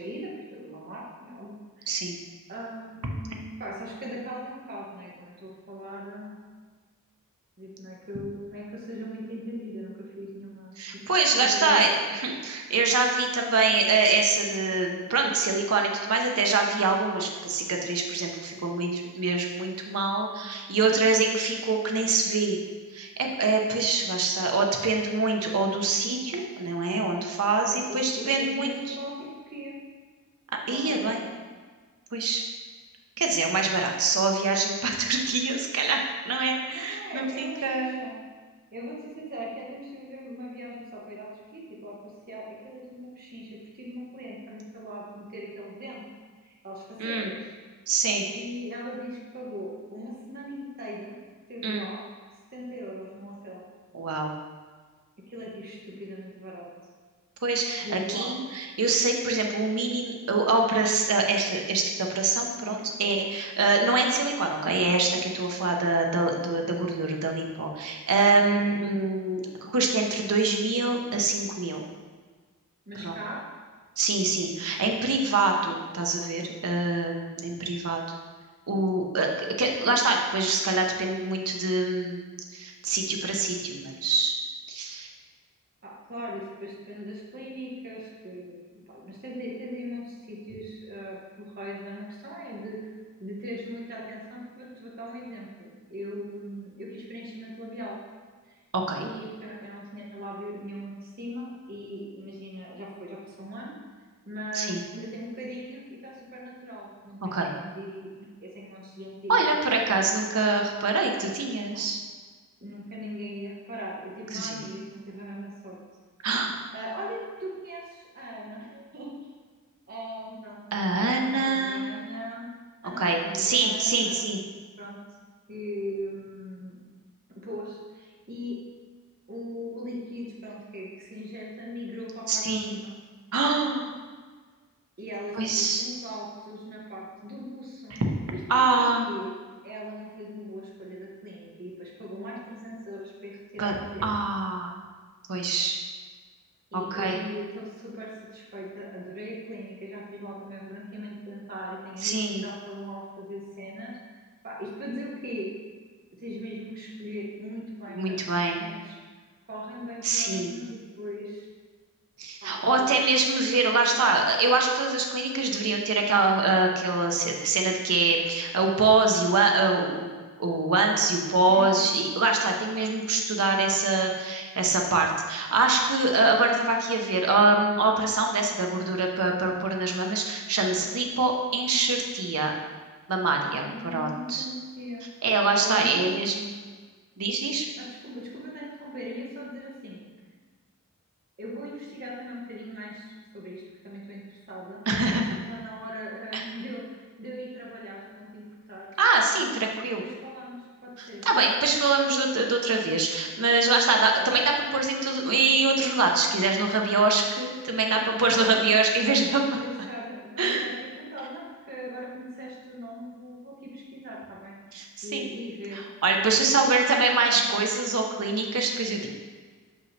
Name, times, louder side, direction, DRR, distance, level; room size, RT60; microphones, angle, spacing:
voice 1, 0.0-2.0 2.5-6.4 7.6-11.0 11.3-11.8 27.5-29.8 30.7-31.3 36.7-38.2 38.7-42.0 42.3-46.0 46.4-47.4 48.3-51.2 51.5-52.0 52.5-53.6 55.3-56.7 57.8-58.3 72.9-73.4 85.8-88.6 88.9-92.9 93.2-98.0 99.0-103.7 104.2-109.3 109.9-110.1 111.7-111.9 112.6-115.8 116.7-119.1 119.9-120.6 120.9-122.5 122.8-124.2 124.8-125.0 125.5-126.8 127.4-128.6 129.3-132.9 135.0-138.0 138.3-139.3 139.6-144.1 146.7-153.9 154.4-155.5 156.2-159.0 159.5-161.5 162.4-162.9 171.5-172.1 183.3-185.0 185.5-186.1 187.8-190.0 191.4-194.8 195.1-198.9 199.2-201.3 207.9-208.7 209.3-215.8 216.1-217.4, equal, 45° right, -4 dB, 1.4 m, -39 dB
voice 2, 1.9-2.2 10.8-22.6 22.9-29.0 30.7-31.2 32.1-32.4 33.2-36.0 36.3-38.0 47.0-47.3 47.9-48.2 51.6-51.9 53.9-54.3 57.4-71.8 73.0-73.1 74.0-78.0 78.7-82.2 82.5-84.3 84.7-85.1 98.7-99.1 104.5-104.8 107.3-107.5 109.3-112.0 114.3-114.6 116.2-116.5 120.7-121.9 123.0-124.4 132.3-132.8 133.3-133.9 135.4-135.8 137.9-138.0 138.5-139.0 143.6-144.8 145.3-145.8 146.7-147.2 152.0-152.4 157.9-158.6 160.0-160.5 162.2-170.1 170.4-182.6 183.1-184.5 185.2-186.6 187.2-187.7 194.9-195.3 196.3-196.4 199.0-200.0 201.0-209.6 210.4-210.7 214.7-214.9 215.1-215.2 215.7-219.1, right 3 dB, 85° right, 2 dB, 0.8 m, -24 dB
6.1 x 5.4 x 3.3 m, 1.4 s
head